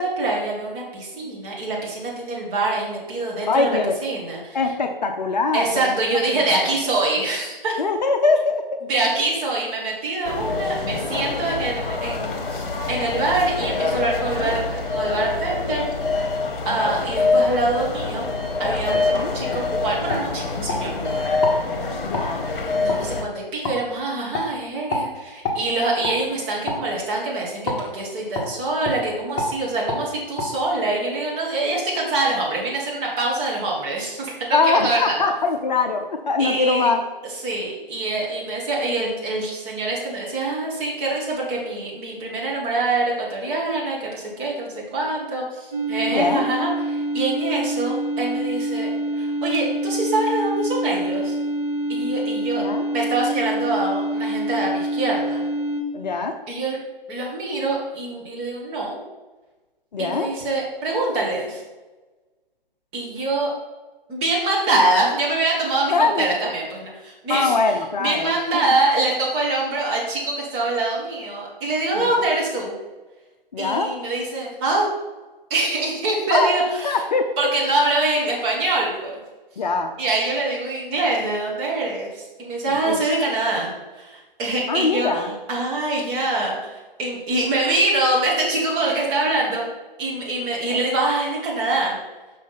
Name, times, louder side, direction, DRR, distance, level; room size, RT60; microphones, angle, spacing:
voice 1, 0.0-4.6 5.5-7.8 8.8-18.2 18.6-21.4 22.2-22.4 22.7-35.2 36.4-36.9 37.4-48.9 49.1-51.3 51.9-52.6 52.9-55.4 56.5-56.8 57.1-59.0 60.0-61.6 62.9-63.5 64.1-67.5 68.0-72.7 73.6-74.9 75.5-77.0 77.4-79.2 80.0-89.7 90.0-91.9, right 2 dB, 20° right, -4 dB, 1.7 m, -24 dB
voice 2, 3.5-4.0 4.5-6.0 6.3-6.7 7.8-8.6 19.1-19.3 22.0-22.4 34.5-37.0 46.1-46.5 52.6-52.9 55.9-56.3 59.9-60.3 65.9-66.3 67.3-68.6 71.9-72.1 73.5-73.9 76.3-76.5 76.8-77.3 79.6-79.9 82.7-83.0 84.7-85.3 90.7-90.8, left 4 dB, 50° left, 5 dB, 0.7 m, -22 dB
Ben Shewmaker - Walmart Ambience, 10.2-23.2, left 3 dB, 65° left, 1.2 m, -25 dB
sound 1, 18.9-19.1 19.5-19.7 20.1-20.8 21.4-21.6 22.1-22.3 22.9-23.0 23.6-23.8 24.3-24.5 24.9-25.1 25.4-25.6 26.0-26.2 26.6-26.8 27.7-27.8 28.3-28.5 28.8-29.0 29.4-29.5 29.9-30.0 30.4-30.5, left 2 dB, 30° left, 1.4 m, -26 dB
sound 2, 45.7-55.8, right 1 dB, 45° right, 1.5 m, -26 dB
6.2 x 5.8 x 4.1 m, 1.2 s
figure-of-eight pair, 135°, 29 cm